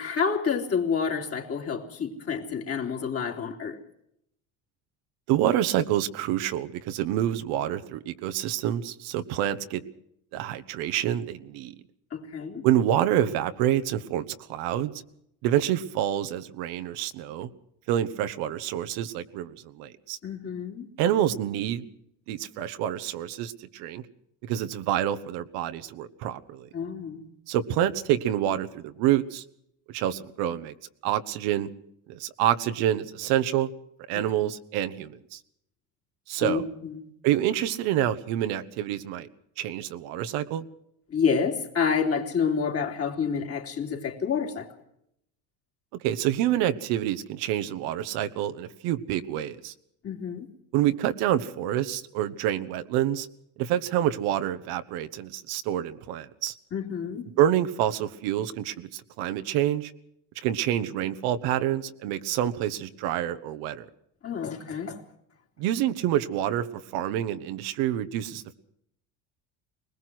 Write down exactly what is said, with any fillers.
How does the water cycle help keep plants and animals alive on Earth? The water cycle is crucial because it moves water through ecosystems so plants get the hydration they need. Okay. When water evaporates and forms clouds, it eventually falls as rain or snow, filling freshwater sources like rivers and lakes. Mm-hmm. Animals need these freshwater sources to drink because it's vital for their bodies to work properly. Oh. So plants take in water through the roots, which helps them grow and makes oxygen. This oxygen is essential for animals and humans. So, Mhm. are you interested in how human activities might change the water cycle? Yes, I'd like to know more about how human actions affect the water cycle. Okay, so human activities can change the water cycle in a few big ways. Mm-hmm. When we cut down forests or drain wetlands, it affects how much water evaporates and is stored in plants. Mm-hmm. Burning fossil fuels contributes to climate change, which can change rainfall patterns and make some places drier or wetter. Oh, okay. Using too much water for farming and industry reduces the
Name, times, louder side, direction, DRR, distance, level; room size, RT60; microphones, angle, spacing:
voice 1, 0.0-3.8 12.1-12.6 20.2-20.9 26.7-27.3 36.4-37.0 41.1-44.7 50.0-50.5 56.7-57.3 64.2-65.0, left 6 dB, 35° left, 2 dB, 3.1 m, -28 dB
voice 2, 5.3-9.8 10.3-11.7 12.6-14.9 15.4-17.5 17.9-20.2 21.0-21.8 22.3-24.0 24.4-26.7 27.5-29.4 29.9-30.7 31.0-31.7 32.1-33.7 34.1-35.4 36.3-36.6 37.2-39.3 39.6-40.6 46.0-49.7 50.7-53.3 53.6-56.5 57.4-59.9 60.4-63.9 65.6-66.7 66.9-68.5, right 11 dB, 75° right, 10 dB, 1.4 m, -27 dB
20.5 x 20.5 x 6.2 m, 0.75 s
supercardioid pair, 115°, 39 cm